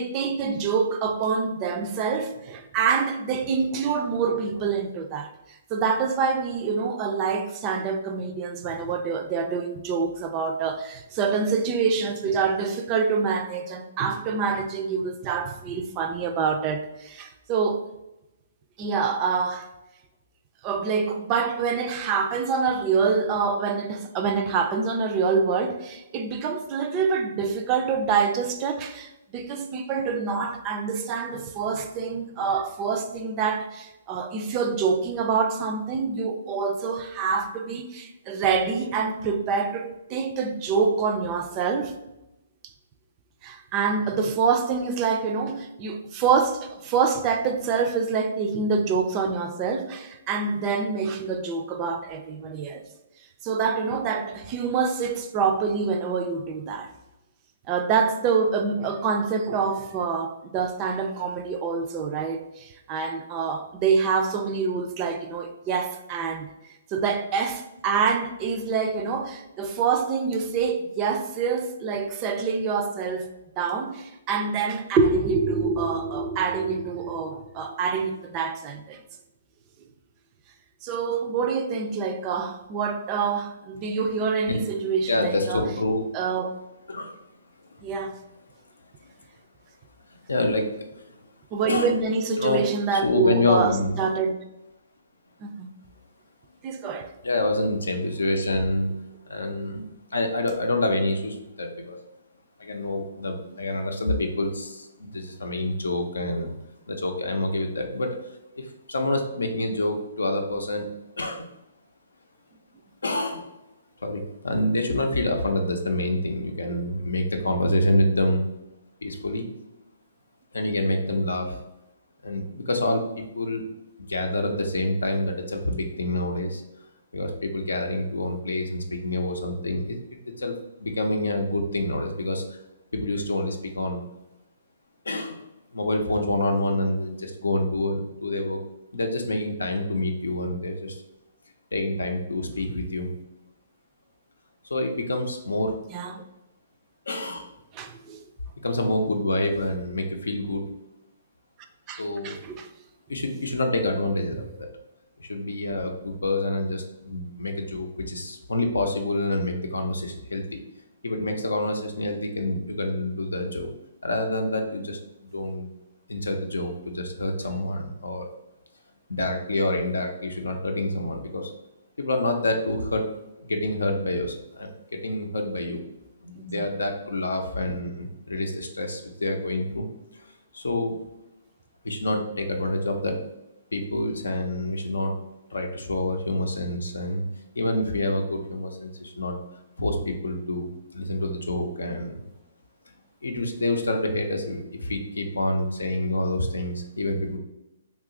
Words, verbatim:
they take the joke upon themselves and they include more people into that. So that is why we, you know, uh, like stand-up comedians whenever they, they are doing jokes about uh, certain situations which are difficult to manage, and after managing, you will start to feel funny about it. So yeah, uh, uh, like but when it happens on a real uh, when it is, when it happens on a real world, it becomes a little bit difficult to digest it, because people do not understand the first thing uh, first thing that uh, if you're joking about something, you also have to be ready and prepared to take the joke on yourself. And the first thing is like, you know, you first first step itself is like taking the jokes on yourself and then making a joke about everybody else, so that you know that humor sits properly whenever you do that. Uh, that's the um, uh, concept of uh, the stand-up comedy also, right? And uh, they have so many rules, like, you know, yes and. So the S and is like, you know, the first thing you say yes is like settling yourself down, and then adding it to uh, uh, adding it to uh, uh, adding it to that sentence. So what do you think? Like, uh, what uh, do you hear any situation Yeah, like, that's uh, so true. uh, yeah, Yeah, like were you in any uh, situation that so when you uh, you're started? Mhm. Please go ahead. yeah, I was in the same situation, and I, I, don't, I don't have any issues with that because I can know the I can understand the people's this is a main joke and that's okay. I'm okay with that. But if someone is making a joke to other person, sorry, and they should not feel offended. That's the main thing. You can make the conversation with them peacefully, and you can make them laugh. And because all people gather at the same time, that itself a big thing nowadays. Because people gathering to one place and speaking about something, it, it itself becoming a good thing nowadays. Because people used to only speak on mobile phones one on one and they just go and do do their work. They're just making time to meet you and they're just taking time to speak with you. So it becomes more Yeah. becomes a more good vibe and make you feel good. So you should you should not take advantage of that. You should be a good person and just make a joke which is only possible and make the conversation healthy. If it makes the conversation healthy, you can you can do that joke. Rather than that, you just don't insert the joke to just hurt someone or directly or indirectly. You should not hurting someone because people are not there to hurt getting hurt by yourself and getting hurt by you. They are there to laugh and release the stress which they are going through. So we should not take advantage of that people's, and we should not try to show our humor sense. And even if we have a good humor sense, we should not force people to listen to the joke, and it was they will start to hate us if if we keep on saying all those things. Even people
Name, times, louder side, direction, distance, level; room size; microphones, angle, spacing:
voice 1, 0.0-17.8 18.8-19.7 20.6-41.9 42.6-42.7 43.4-52.8 53.4-56.9 57.7-66.5 66.9-73.3 73.6-79.0 80.8-85.6 86.1-86.5 87.8-88.2 91.5-94.3 95.4-95.7 96.6-97.1 128.2-128.3 145.9-146.2 147.7-148.2 151.9-152.7 176.4-176.7, right 5 dB, 30° right, 0.3 m, -26 dB
voice 2, 85.1-86.1 86.9-87.1 87.7-87.8 89.0-89.1 90.1-90.9 91.7-91.9 92.4-92.6 92.9-94.0 97.2-98.9 99.3-102.0 102.6-106.5 106.9-110.9 111.2-111.5 113.0-113.5 114.0-118.4 119.0-119.5 120.5-121.6 122.2-123.6 124.1-126.6 127.1-130.0 130.4-132.6 132.9-134.0 135.1-135.4 135.7-138.6 138.9-141.0 141.7-143.1 144.7-145.8 147.1-147.5 148.6-150.6 152.0-152.4 153.1-154.7 155.2-160.6 161.0-163.7 164.0-165.7 166.1-168.3 169.1-171.5 172.0-173.1 173.4-175.8 176.2-179.9 180.1-180.2 180.5-181.0 181.8-183.2 183.7-185.2 185.5-187.3 187.6-189.4 189.8-192.2 193.2-197.4, left 1 dB, 90° left, 0.5 m, -27 dB
2.9 x 2.4 x 3.6 m
hypercardioid pair, 140°, 0 cm